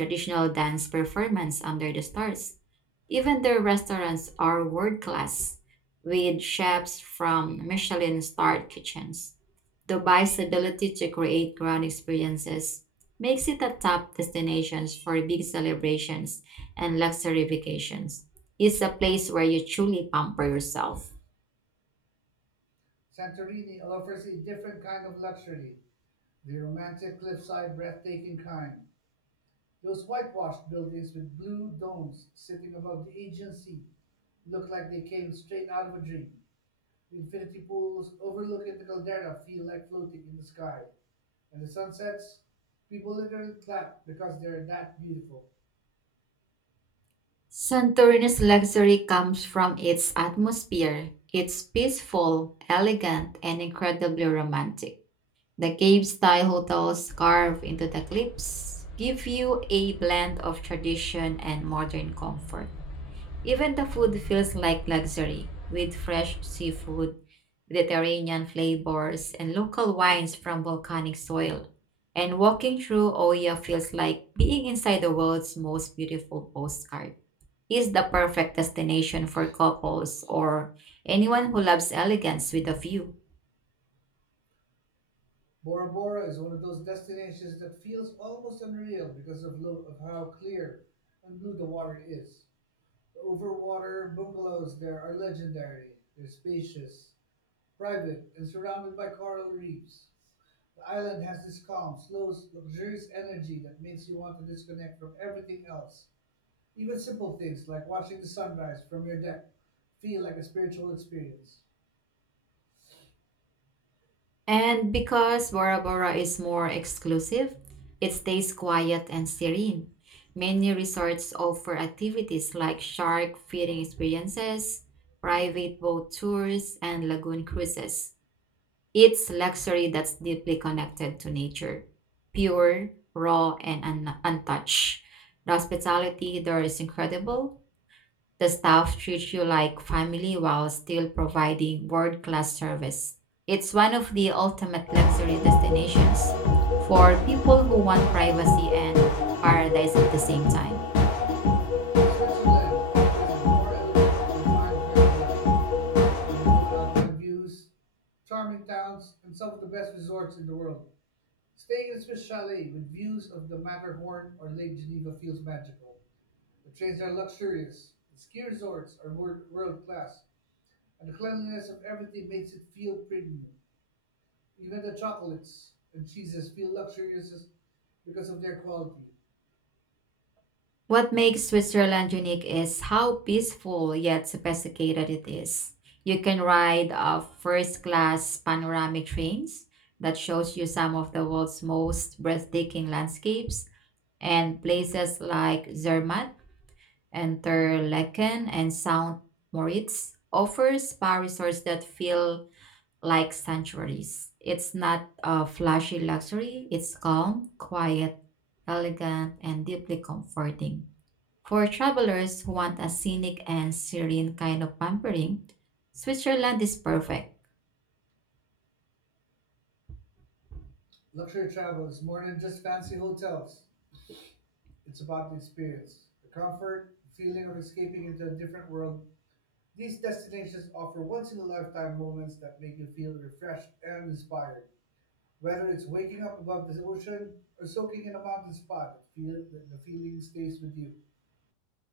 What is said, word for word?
traditional dance performance under the stars. Even their restaurants are world class, with chefs from Michelin starred kitchens. Dubai's ability to create grand experiences makes it a top destination for big celebrations and luxury vacations. It's a place where you truly pamper yourself. Santorini offers a different kind of luxury, the romantic cliffside breathtaking kind. Those whitewashed buildings with blue domes sitting above the Aegean Sea look like they came straight out of a dream. The infinity pools overlooking the caldera feel like floating in the sky, and the sunsets, people literally clap because they're that beautiful. Santorini's luxury comes from its atmosphere. It's peaceful, elegant, and incredibly romantic. The cave style hotels carved into the cliffs give you a blend of tradition and modern comfort. Even the food feels like luxury, with fresh seafood, Mediterranean flavors, and local wines from volcanic soil. And walking through Oya feels like being inside the world's most beautiful postcard. Is the perfect destination for couples or anyone who loves elegance with a view. Bora Bora is one of those destinations that feels almost unreal because of, lo- of how clear and blue the water is. The overwater bungalows there are legendary. They're spacious, private, and surrounded by coral reefs. The island has this calm, slow, luxurious energy that makes you want to disconnect from everything else. Even simple things like watching the sunrise from your deck feel like a spiritual experience. And because Bora Bora is more exclusive, it stays quiet and serene. Many resorts offer activities like shark feeding experiences, private boat tours, and lagoon cruises. It's luxury that's deeply connected to nature, pure, raw, and un- untouched. The hospitality there is incredible. The staff treats you like family while still providing world class service. It's one of the ultimate luxury destinations for people who want privacy and paradise at the same time. Switzerland offers a more elegant, refined way of living, with beautiful outdoor views, charming towns, and some of the best resorts in the world. Staying in a Swiss chalet with views of the Matterhorn or Lake Geneva feels magical. The trains are luxurious, the ski resorts are world class, and the cleanliness of everything makes it feel premium. Even the chocolates and cheeses feel luxurious because of their quality. What makes Switzerland unique is how peaceful yet sophisticated it is. You can ride a first class panoramic trains that shows you some of the world's most breathtaking landscapes and places like Zermatt, Interlaken, and Saint Moritz offer spa resorts that feel like sanctuaries. It's not a flashy luxury, it's calm, quiet, elegant, and deeply comforting. For travelers who want a scenic and serene kind of pampering, Switzerland is perfect. Luxury travel is more than just fancy hotels. It's about the experience, the comfort, the feeling of escaping into a different world. These destinations offer once in a lifetime moments that make you feel refreshed and inspired. Whether it's waking up above the ocean or soaking in a mountain spot, the, feel, the feeling stays with you.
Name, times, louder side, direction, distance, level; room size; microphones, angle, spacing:
voice 1, 0.0-2.5 3.1-5.5 6.0-9.3 9.9-12.7 13.2-14.0 14.3-18.2 18.6-21.0 47.6-54.9 55.6-58.6 59.0-62.7 63.4-67.1 67.7-71.6 72.2-77.1 77.7-80.7 81.1-83.1 114.5-117.5 118.0-119.8 120.1-124.6 125.2-128.0 128.9-131.8 132.3-132.9 133.2-137.5 138.4-142.9 143.5-146.3 146.8-149.0 149.4-150.8 180.9-185.6 186.1-189.5 190.0-193.6 194.2-196.2 197.1-199.1 199.5-200.0 200.3-202.7 203.0-204.1 204.4-205.0 205.2-206.7 207.0-207.4 207.7-208.1 208.7-210.8 211.4-215.4 216.0-217.2, right 5 dB, 25° right, 0.4 m, -26 dB
voice 2, 23.1-25.8 26.4-28.8 29.8-33.9 34.4-36.4 37.1-40.9 41.5-42.4 42.9-45.4 79.3-79.5 85.6-90.8 91.2-92.4 93.1-97.1 97.8-100.1 100.8-106.0 106.8-109.4 110.0-111.6 112.8-113.1 152.0-155.6 156.3-157.7 158.3-160.9 161.7-166.0 166.6-167.9 168.2-170.2 171.0-173.5 174.6-177.4 178.0-179.1 221.1-223.6 223.9-224.3 224.9-226.0 226.3-229.0 229.7-234.6 235.4-240.9, right 3 dB, 80° right, 0.7 m, -36 dB
sound 1, 57.1-67.1, right 1 dB, 35° left, 0.7 m, -38 dB
sound 2, 144.9-157.0, left 2 dB, 70° left, 0.7 m, -22 dB
2.4 x 2.1 x 2.5 m
supercardioid pair, 130°, 0 cm